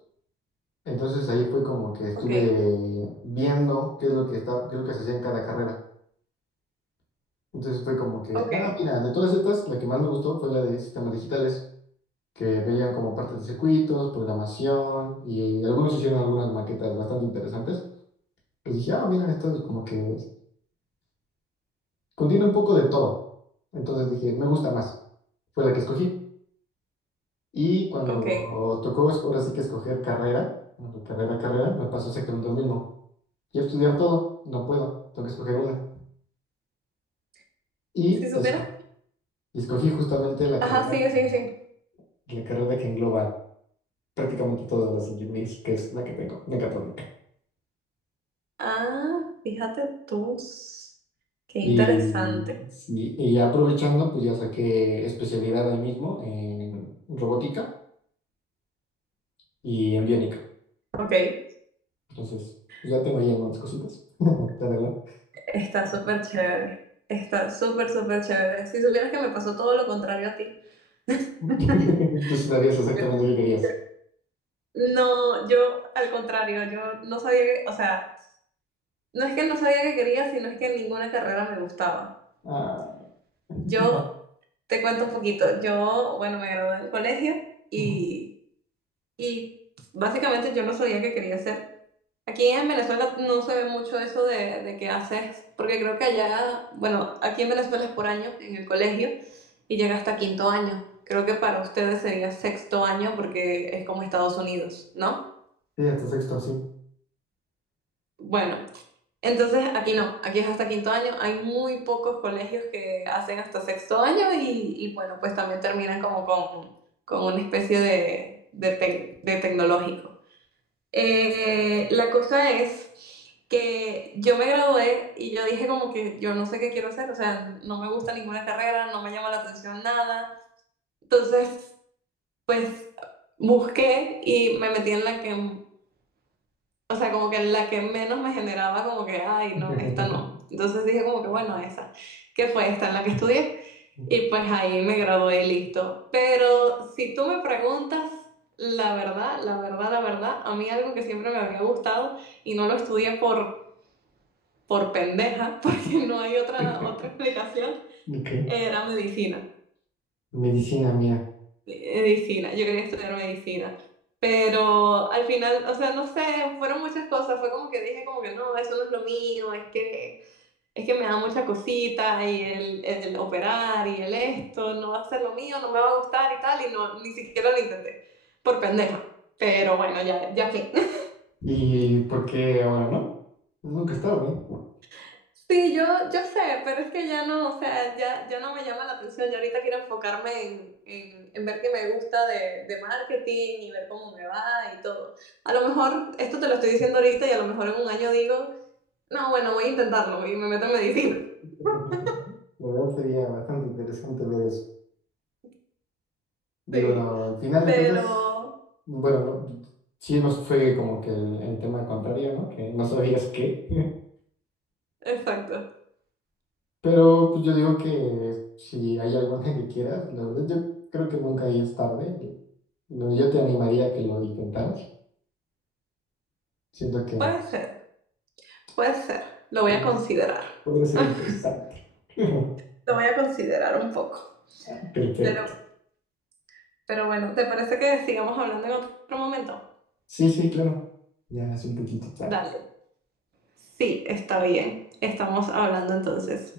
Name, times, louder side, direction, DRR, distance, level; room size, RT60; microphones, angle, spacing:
voice 1, 0.9-5.7 7.5-11.6 12.4-17.8 18.6-20.2 22.2-23.2 23.7-24.9 25.6-26.1 27.5-30.5 30.8-32.9 33.5-35.9 37.9-38.5 39.5-41.0 42.3-43.3 44.2-46.9 51.6-57.7 59.6-60.4 62.1-62.5 62.8-64.9 71.6-73.6 82.4-83.0 83.9-84.0 87.8-88.0 105.8-106.7 139.7-140.2 144.0-144.1 157.2-157.3 158.1-158.5 160.3-161.2 181.4-183.0 183.6-184.4 202.6-204.6 206.7-208.0 208.9-209.6 210.0-213.9 216.8-220.6 220.9-222.3 222.9-224.8 226.7-227.3 229.7-229.9 230.7-231.6 232.2-232.6 234.6-235.3 240.1-240.8 241.3-242.3, left 1 dB, 60° left, -3 dB, 0.9 m, -25 dB
voice 2, 2.2-2.5 8.3-8.7 28.1-28.4 38.2-38.6 40.6-41.5 48.6-50.9 51.5-52.4 61.0-61.4 62.7-62.8 65.5-66.7 67.1-70.5 71.1-71.8 72.2-72.4 73.6-73.7 74.7-78.0 79.1-82.1 83.6-84.1 84.7-87.4 87.7-88.3 89.2-89.5 89.9-91.7 92.3-99.1 99.7-100.8 101.1-105.2 108.2-108.6 109.2-116.7 117.1-119.9 120.9-130.3 131.1-131.6 132.5-132.8 133.4-135.6 136.9-140.3 140.5-143.8 144.1-148.1 148.6-153.5 154.7-157.8 158.5-159.4 161.7-163.7 164.2-170.1 170.8-177.9 178.4-179.0 179.4-181.1 184.9-185.1 185.5-198.5 199.1-201.2 201.6-202.2 206.7-207.0 207.7-208.5 215.0-215.6 227.2-227.7 228.5-230.5 230.9-231.3 232.9-234.2 234.5-234.7 235.2-235.5 236.9-239.6 242.2-242.6 243.8-244.8 245.0-246.4, right 3 dB, 50° right, 4 dB, 0.5 m, -25 dB
2.6 x 2.2 x 2.3 m, 0.65 s
cardioid pair, 90°, 20 cm